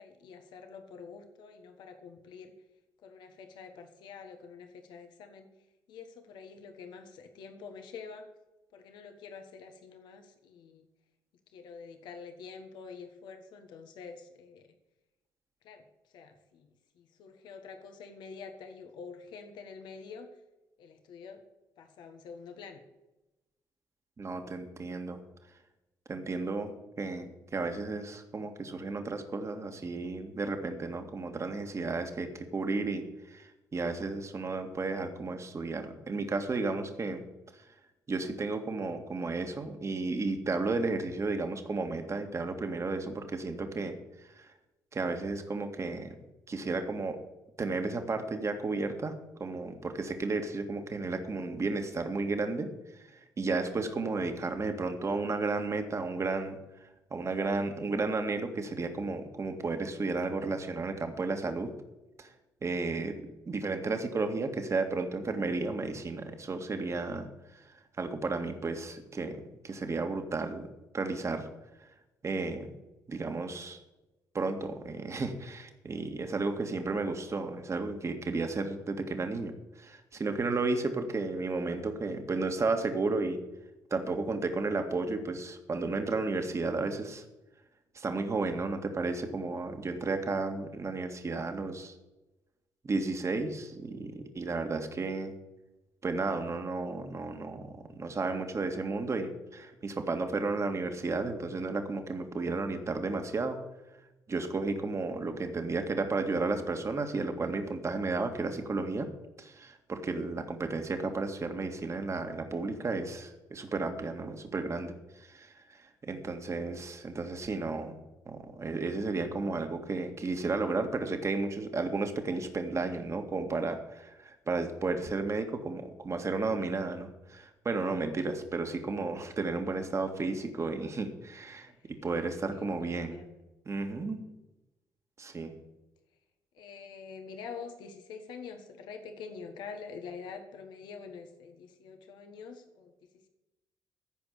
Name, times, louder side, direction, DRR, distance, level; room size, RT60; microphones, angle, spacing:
voice 1, 0.0-2.5 3.0-5.5 5.9-8.3 8.7-10.9 11.5-14.7 15.6-15.8 16.1-16.7 16.9-20.3 20.8-21.4 21.8-22.8 130.4-130.7 131.7-131.8 132.5-133.4 135.3-135.5 136.5-143.3, left 5 dB, 75° left, 6 dB, 1.5 m, -47 dB
voice 2, 24.2-25.2 26.1-37.2 38.1-44.5 44.9-46.1 46.5-47.2 47.6-52.7 53.0-56.6 57.1-61.7 62.2-62.3 62.6-63.2 63.5-67.3 67.5-70.7 70.9-71.5 72.2-72.7 73.1-73.8 74.3-83.4 83.9-87.2 88.0-91.9 92.8-95.3 96.0-103.6 104.3-109.1 109.4-118.0 118.3-133.2 133.7-134.2 135.2-135.5, right 3 dB, 40° right, 6 dB, 2.0 m, -33 dB
15.0 x 5.2 x 8.8 m, 0.99 s
supercardioid pair, 60°, 8 cm